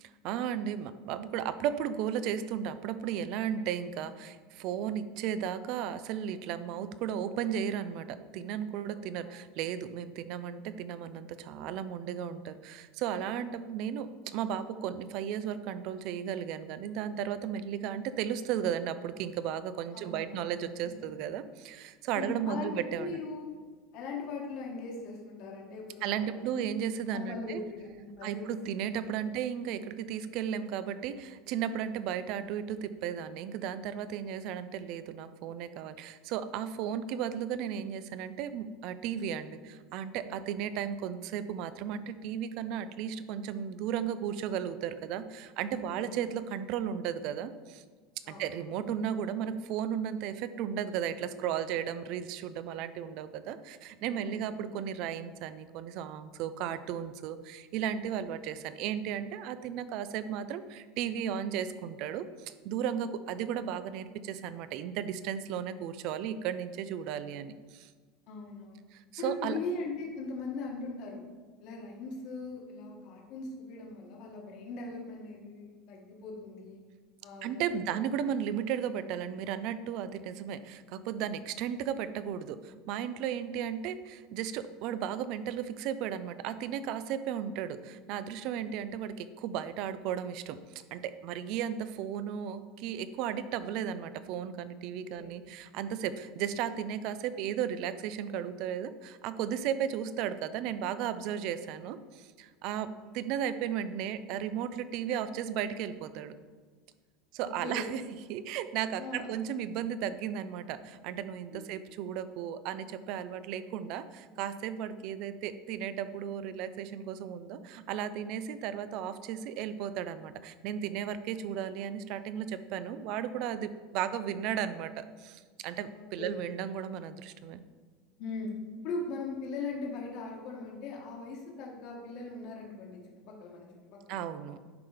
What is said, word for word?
ఆ! అండి. మా బాబు కూడా అప్పుడప్పుడు గోల చేస్తుంటా. అప్పుడప్పుడు ఎలా అంటే ఇంకా ఫోన్ ఇచ్చేదాకా అసలు ఇట్లా మౌత్ కూడా ఓపెన్ చేయరనమాట. తినను కూడా తినరు. లేదు మేము తినమంటే తినమన్నంత చాలా మొండిగా ఉంటారు. సో, అలాంటప్పుడు నేను మా బాబు కొన్ని ఐదు ఇయర్స్ వరకు కంట్రోల్ చేయగలిగాను గానీ, దాని తర్వాత మెల్లిగా అంటే తెలుస్తది గదండీ! అప్పటికి ఇంకా బాగా కొంచెం బయట అవును. నాలెడ్జ్ వచ్చేస్తది గదా! సో, హ్మ్. అడగడం మొదలు అలాంటప్పుడు పెట్టేవాడిని. మీరు ఎలాంటి వాటిల్లో ఎంగేజ్ చేస్తుంటారు? అంటే ఇప్పుడు అలాంటప్పుడు ఏం చేసేదాన్నంటే బొమ్మలు, ఆహ్, ఇప్పుడు పజిల్స్ తినేటప్పుడంటే ఇంకా ఎక్కడికి తీసుకెళ్ళలేం కాబట్టి, చిన్నప్పుడంటే బయట అటు ఇటు తిప్పేదాన్ని. ఇంక దాని తర్వాత ఏం చేశాడంటే, లేదు నాకు ఫోనే కావాలి. సో, ఆ ఫోన్‌కి బదులుగా నేనేం చేశానంటే ఆహ్, టీవీ అండి. అంటే ఆ తినే టైం కొంతసేపు మాత్రం అంటే టీవీ కన్నా అట్‌లీస్ట్ కొంచెం దూరంగా కూర్చోగలుగుతారు కదా! అంటే వాళ్ళ చేతిలో కంట్రోల్ ఉండదు కదా! అంటే అవును. రిమోట్ ఉన్నా గూడా మనకు ఫోన్ ఉన్నంత ఎఫెక్ట్ ఉండదు గదా! ఇట్లా స్క్రాల్ చేయడం, రీల్స్ చూడడం అలాంటివి ఉండవు కదా! నేను మెల్లిగా అప్పుడు కొన్ని రైమ్స్ అని, కొన్ని సాంగ్స్, కార్టూన్స్ ఇలాంటివి అలవాటు చేశాను. ఏంటి అంటే ఆ తిన్న కాసేపు మాత్రం టీవీ ఆన్ చేసుకుంటాడు. దూరంగా కు అది కూడా బాగా నేర్పించేసానన్నమాట. ఇంత డిస్టెన్స్‌లోనే కూర్చోవాలి, ఇక్కడి నుంచే చూడాలి అని. అవును. సో, ఇప్పుడు అలా టీవీ అంటే కొంతమంది అంటుంటారు. ఇలా రైమ్స్, ఇలా కార్టూన్స్ చూపియడం వల్ల వాళ్ళ బ్రెయిన్ డెవలప్‌మెంట్ అనేది తగ్గిపోతుంది. ఆహ్, అంటే దాన్ని కూడా మనం లిమిటెడ్‌గా పెట్టాలండి. మీరన్నట్టు అది నిజమే. కాకపోతే దాన్ని ఎక్స్‌టెంట్‌గా పెట్టకూడదు. మా ఇంట్లో ఏంటి అంటే జస్ట్ వాడు బాగా మెంటల్‌గా ఫిక్స్ అయిపోయాడనమాట. ఆ తినే కాసేపే ఉంటాడు. నా అదృష్టం ఏంటి అంటే వాడికి ఎక్కువ బయట ఆడుకోవడం ఇష్టం. అంటే మరీ అంత ఫోనుకి ఎక్కువ అడిక్ట్ అవ్వలేదనమాట. ఫోను కానీ, టీవీ కానీ అంతసేపు. జస్ట్ ఆ తినే కాసేపు ఏదో రిలాక్సేషన్‌కి అడుగుతాడు. ఆ కొద్దిసేపే చూస్తాడు కదా! నేను బాగా అబ్జర్వ్ చేశాను. ఆహ్, తిన్నది అయిపోయిన వెంటనే రిమోట్‌లో టీవీ ఆఫ్ చేసి బయటికెళ్ళిపోతాడు. సో, అయ్యో! అలాగయ్యి నాకక్కడ ఆ! కొంచెం ఇబ్బంది తగ్గిందనమాట. అంటే నువ్వు ఇంతసేపు చూడకు అని చెప్పే అలవాటు లేకుండా, కాసేపు వాడికి ఏదైతే తినేటప్పుడు రిలాక్సేషన్ కోసం ఉందో, అలా తినేసి తర్వాత ఆఫ్ చేసి ఎళ్ళిపోతాడనమాట. నేను తినే వరకే చూడాలి అని స్టార్టింగ్‌లో చెప్పాను. వాడు కూడా అది బాగా విన్నాడనమాట. అంటే ఓకే. పిల్లలు వినడం కూడా మన అదృష్టమే. హ్మ్. ఇప్పుడు మనం పిల్లలంటే బయట ఆడుకోవడం అంటే, ఆ వయసు తగ్గ పిల్లలున్నారనుకోండి చుట్టుపక్కల, మన చుట్టుపక్కల. అవును.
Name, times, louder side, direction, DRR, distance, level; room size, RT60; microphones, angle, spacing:
voice 1, 0.0-23.1 26.0-27.6 28.2-47.8 48.3-67.9 68.9-69.6 77.4-106.3 107.3-108.0 108.3-127.6 134.1-134.6, right 9 dB, 55° right, 13 dB, 0.5 m, -35 dB
voice 2, 19.9-20.5 20.8-21.1 22.1-23.5 23.9-26.7 27.1-28.5 29.2-29.3 45.6-46.2 48.2-48.6 54.1-54.7 68.3-68.8 69.2-71.2 71.6-76.8 77.2-78.0 95.1-95.3 102.8-103.1 107.4-107.8 109.0-109.3 111.5-111.7 125.9-126.4 128.2-128.5 128.8-134.3, left 3 dB, 55° left, -1 dB, 1.6 m, -40 dB
10.5 x 3.9 x 4.9 m, 1.5 s
supercardioid pair, 150°, 0 cm